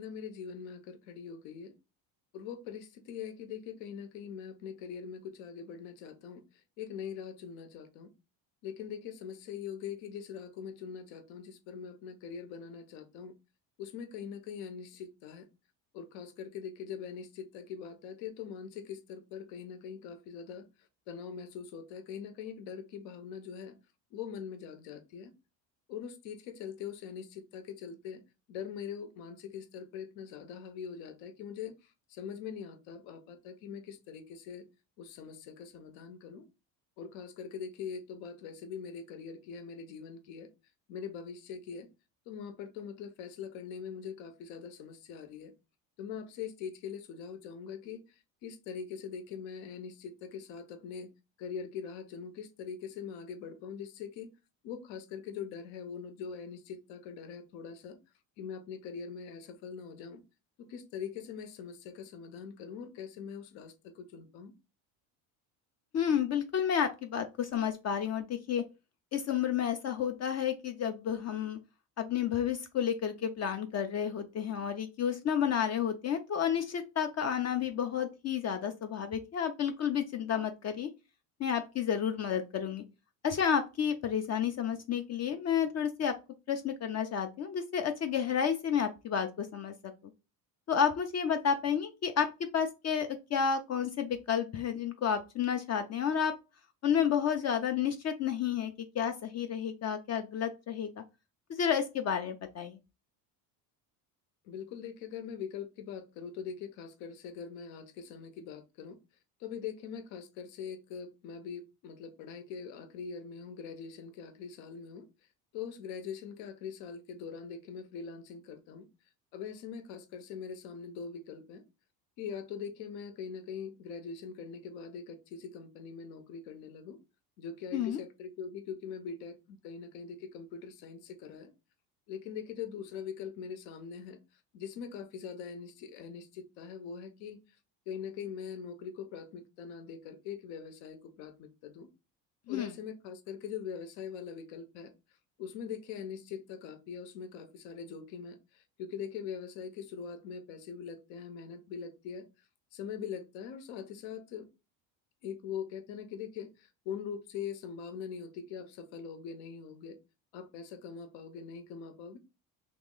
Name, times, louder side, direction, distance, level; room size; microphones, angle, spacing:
voice 1, 0.0-1.7 2.3-6.4 6.8-8.1 8.6-13.3 13.8-15.5 15.9-20.7 21.1-23.8 24.1-25.3 25.9-28.2 28.5-34.6 35.0-36.5 37.0-40.5 40.9-41.9 42.3-45.5 46.0-51.1 51.4-54.3 54.6-58.0 58.4-60.2 60.7-64.5 104.5-109.0 109.4-115.1 115.5-118.9 119.3-121.6 122.2-127.0 127.4-131.5 132.1-134.2 134.5-137.4 137.9-141.9 142.5-144.9 145.4-152.3 152.7-154.5 155.2-160.0 160.3-162.2, left 7 dB, 75° left, 0.9 m, -42 dB
voice 2, 65.9-68.6 69.1-71.6 72.0-80.9 81.4-82.8 83.2-86.2 86.5-89.7 90.7-96.3 96.8-100.9 101.5-102.8 127.7-128.0 142.5-142.7, left 8 dB, 35° left, 0.5 m, -31 dB
3.1 x 3.0 x 3.7 m
cardioid pair, 110°, 45 cm